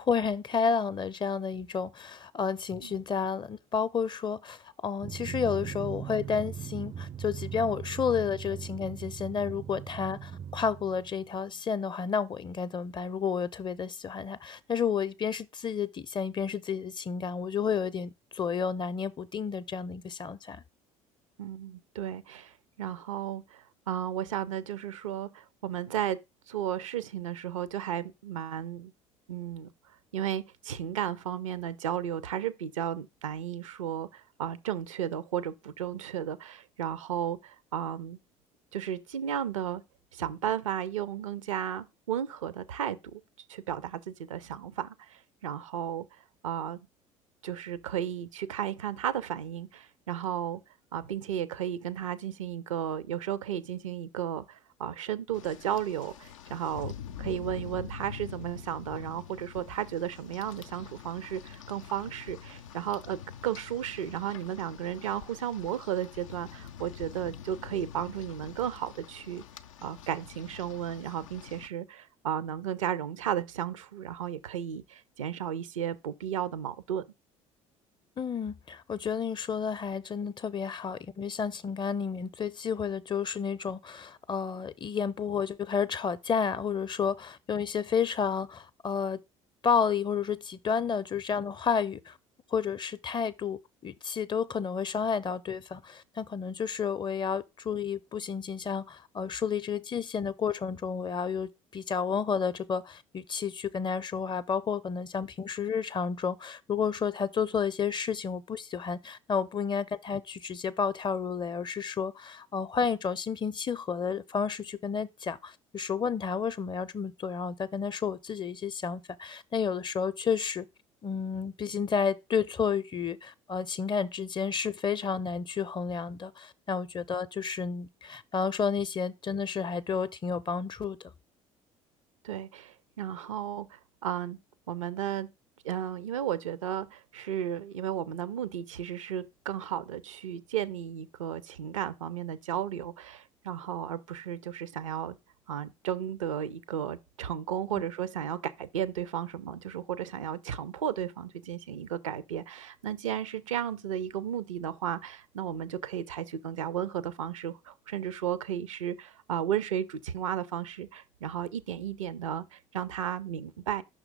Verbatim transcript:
豁然开朗的这样的一种，呃，情绪在了。包括说，呃，其实有的时候我会担心，就即便我树立了这个情感界限，但如果他跨过了这一条线的话，那我应该怎么办？如果我又特别地喜欢他，但是我一边是自己的底线，一边是自己的情感，我就会有一点左右拿捏不定的这样的一个想法。嗯，对。然后，呃，我想的就是说，我们在做事情的时候就还蛮嗯，因为情感方面的交流，它是比较难以说，啊，正确的或者不正确的。然后，嗯，就是尽量地想办法用更加温和的态度去表达自己的想法。然后，呃，就是可以去看一看他的反应，然后，啊，并且也可以跟他进行一个有时候可以进行一个，啊，深度的交流。然后可以问一问他是怎么想的，然后或者说他觉得什么样的相处方式更方式，然后呃，更舒适。然后你们两个人这样互相磨合的阶段，我觉得就可以帮助你们更好地去，啊，感情升温，然后并且是，啊，能更加融洽地相处，然后也可以减少一些不必要的矛盾。嗯，我觉得你说的还真的特别好。因为像情感里面最忌讳的就是那种，呃，一言不合就开始吵架，或者说用一些非常，呃，暴力或者说极端的就是这样的话语，或者是态度、语气都可能会伤害到对方。那可能就是我也要注意，不仅仅像，呃，树立这个界限的过程中，我要用比较温和的这个语气去跟他说话。包括可能像平时日常中，如果说他做错了一些事情，我不喜欢，那我不应该跟他去直接暴跳如雷，而是说，呃，换一种心平气和的方式去跟他讲。就是问他为什么要这么做，然后我再跟他说我自己的一些想法。那有的时候确实，嗯，毕竟在对错与，呃，情感之间是非常难去衡量的。那我觉得就是你刚刚说的那些真的是还对我挺有帮助的。对，然后，呃，我们的呃，因为我觉得是因为我们的目的其实是更好地去建立一个情感方面的交流，然后而不是就是想要，啊，争得一个成功，或者说想要改变对方什么，就是或者想要强迫对方去进行一个改变。那既然是这样子的一个目的的话，那我们就可以采取更加温和的方式，甚至说可以是，啊，温水煮青蛙的方式，然后一点一点地让他明白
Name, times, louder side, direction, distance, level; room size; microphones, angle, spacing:
voice 1, 0.0-20.6 78.2-89.2 89.6-92.2 92.5-120.7 121.0-131.1, left 6 dB, 30° left, 0.5 m, -31 dB
Drum, 5.0-11.5, right 8 dB, 25° right, 0.4 m, -40 dB
voice 2, 21.4-26.2 26.5-28.9 29.3-29.7 30.1-38.2 38.7-39.8 40.1-43.2 43.5-46.1 46.4-46.8 47.4-50.6 50.9-63.2 63.4-69.4 69.8-77.0 132.2-134.4 134.7-135.3 135.6-145.2 145.5-163.8, right 10 dB, 80° right, 0.5 m, -34 dB
Rain, 55.3-71.7, left 8 dB, 75° left, 0.4 m, -45 dB
5.9 x 3.6 x 5.2 m
figure-of-eight pair, 60°, 17 cm